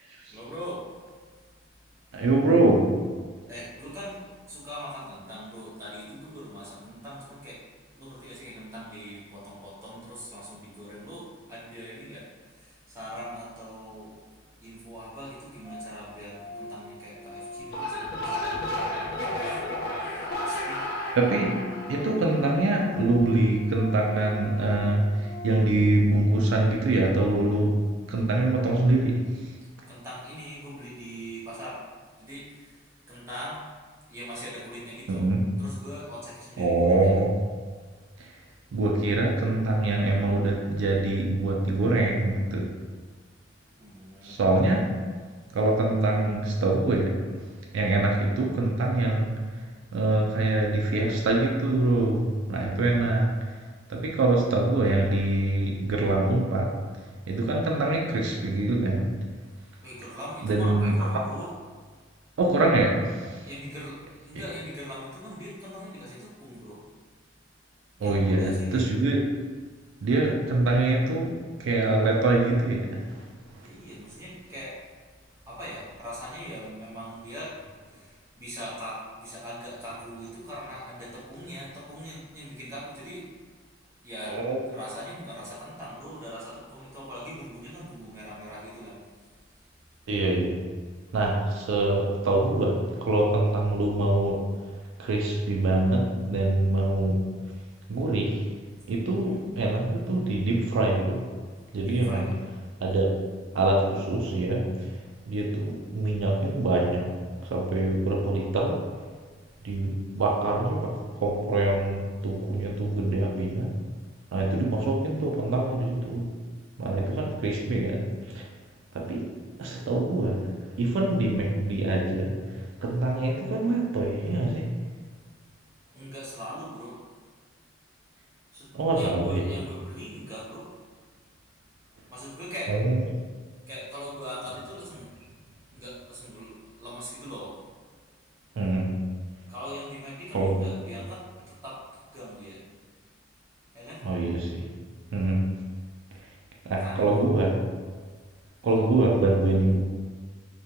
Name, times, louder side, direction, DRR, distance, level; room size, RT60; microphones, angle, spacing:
voice 1, 0.3-0.8 3.5-4.2 4.5-7.6 7.9-14.1 14.6-19.6 20.0-20.8 29.9-31.8 32.2-32.8 33.1-33.6 34.1-35.3 35.6-37.2 43.8-44.4 59.8-61.5 63.4-66.8 68.0-68.9 73.6-74.8 75.5-83.3 84.0-89.0 99.2-99.4 101.8-102.3 114.7-115.0 125.9-127.0 128.5-128.7 129.0-130.7 132.1-132.8 133.7-135.1 135.7-137.6 139.5-141.8 142.1-142.6 143.7-144.0 146.8-147.2 148.7-148.8, equal, 15° right, -8 dB, 0.7 m, -41 dB
voice 2, 2.1-2.9 21.1-21.6 21.9-27.8 28.1-29.1 29.4-29.5 35.1-35.4 36.6-37.3 38.2-38.3 38.7-42.7 44.2-44.9 45.5-47.1 47.7-49.4 49.9-53.3 53.9-56.7 57.3-59.1 60.4-61.1 62.4-63.5 68.0-69.2 70.0-71.3 71.6-73.3 84.3-84.6 90.1-90.6 91.1-94.4 95.0-97.2 97.9-98.4 98.9-101.3 101.7-102.2 102.8-103.1 103.5-105.0 105.3-107.1 107.4-108.8 109.6-113.7 114.3-116.3 116.8-118.5 118.9-119.2 119.6-120.4 120.8-124.7 128.7-129.4 132.7-133.0 138.6-138.9 140.3-140.6 144.0-144.6 145.1-145.4 146.6-147.6 148.6-149.8, right 2 dB, 75° right, 0 dB, 0.3 m, -24 dB
Organ, 14.7-14.8 15.0-15.1 15.3-15.4 15.6-16.0 16.3-19.9 20.1-25.8, left 1 dB, 5° left, 1.1 m, -42 dB
sound 1, 17.6-22.9, left 1 dB, 55° left, 0.4 m, -32 dB
2.4 x 2.2 x 2.7 m, 1.5 s
head